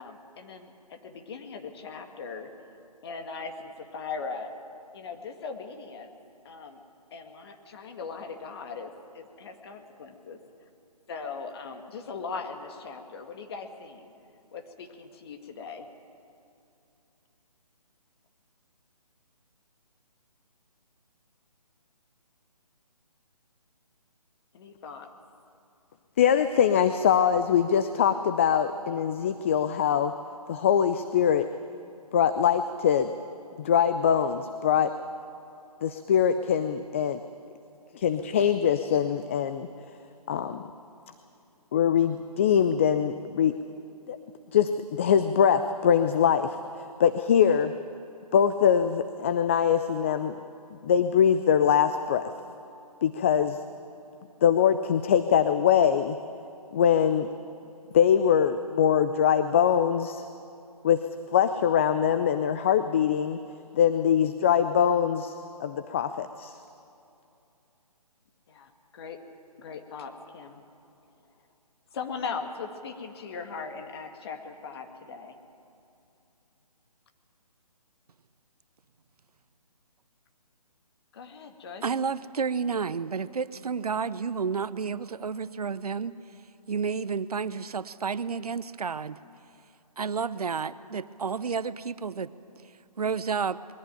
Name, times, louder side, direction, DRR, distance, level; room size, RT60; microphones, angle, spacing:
voice 1, 0.0-2.5 3.0-4.5 4.9-6.1 6.4-6.8 7.1-10.4 11.1-14.1 14.5-15.9 24.5-25.1 68.5-69.2 69.6-70.6 71.9-75.3 81.1-81.9, left 5 dB, 40° left, 5 dB, 2.0 m, -39 dB
voice 2, 26.2-30.1 30.5-31.5 32.1-33.1 33.6-34.9 35.8-37.2 37.9-39.7 40.3-40.7 41.7-43.6 44.1-44.2 44.5-46.6 47.0-47.7 48.3-50.4 50.8-52.3 53.0-53.6 54.4-56.2 56.7-57.3 57.9-60.2 60.8-61.0 61.3-63.4 63.7-65.3 65.6-66.5, left 8 dB, 20° left, 10 dB, 0.4 m, -23 dB
voice 3, 81.8-86.2 86.7-89.2 90.0-92.3 92.6-92.7 93.0-93.6, right 5 dB, 70° right, 16 dB, 0.8 m, -31 dB
21.0 x 17.0 x 9.1 m, 2.7 s
figure-of-eight pair, 150°, 20 cm